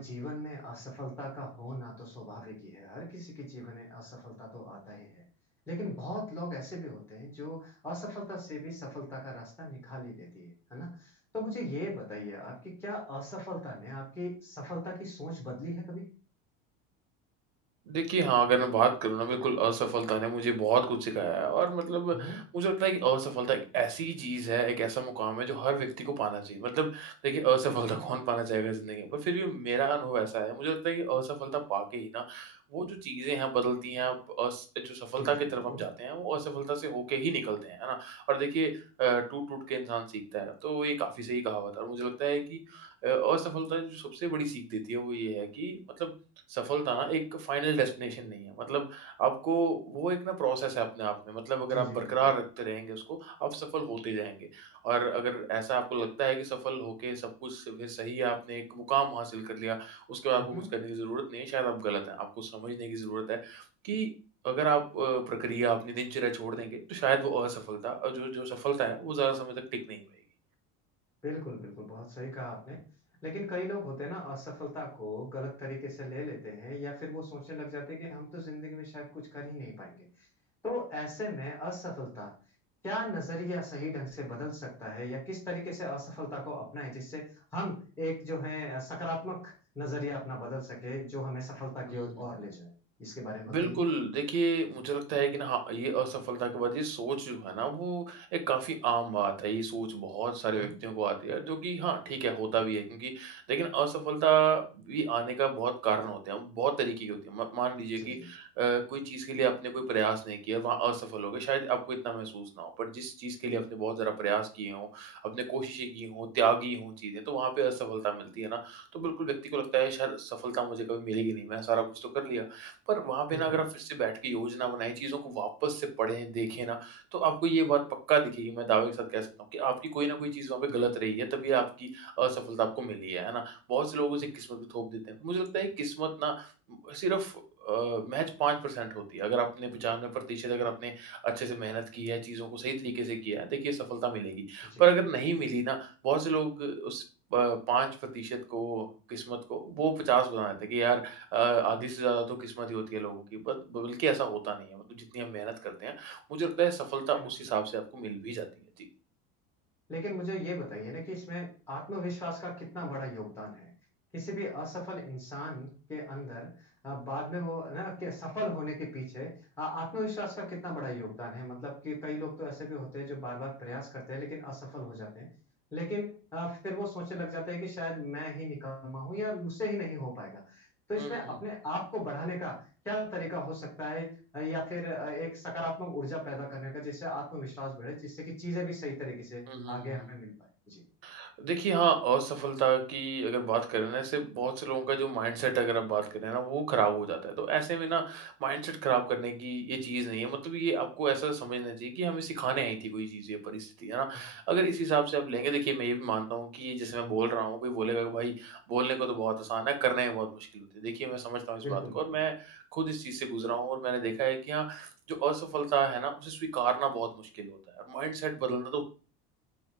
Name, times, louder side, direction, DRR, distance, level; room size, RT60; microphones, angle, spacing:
voice 1, 0.0-5.2 5.7-16.1 22.1-22.4 27.9-28.0 35.2-35.8 51.7-52.1 60.5-60.7 71.2-72.8 73.2-80.3 80.6-82.3 82.8-92.7 93.0-93.8 100.6-100.7 108.0-108.3 123.3-123.6 144.6-144.8 157.1-157.2 159.9-163.7 164.1-175.3 175.7-190.3 190.7-190.8 211.6-212.0, left 1 dB, 10° left, -3 dB, 1.4 m, -38 dB
voice 2, 17.9-38.7 39.0-46.1 46.5-64.1 64.4-69.6 69.9-70.0 91.8-92.1 93.5-127.8 128.1-147.0 147.3-158.5 158.8-158.9 181.0-181.2 189.5-189.9 191.0-218.8, right 6 dB, 80° right, 7 dB, 1.0 m, -31 dB
3.3 x 2.6 x 4.4 m, 0.36 s
cardioid pair, 175°, 29 cm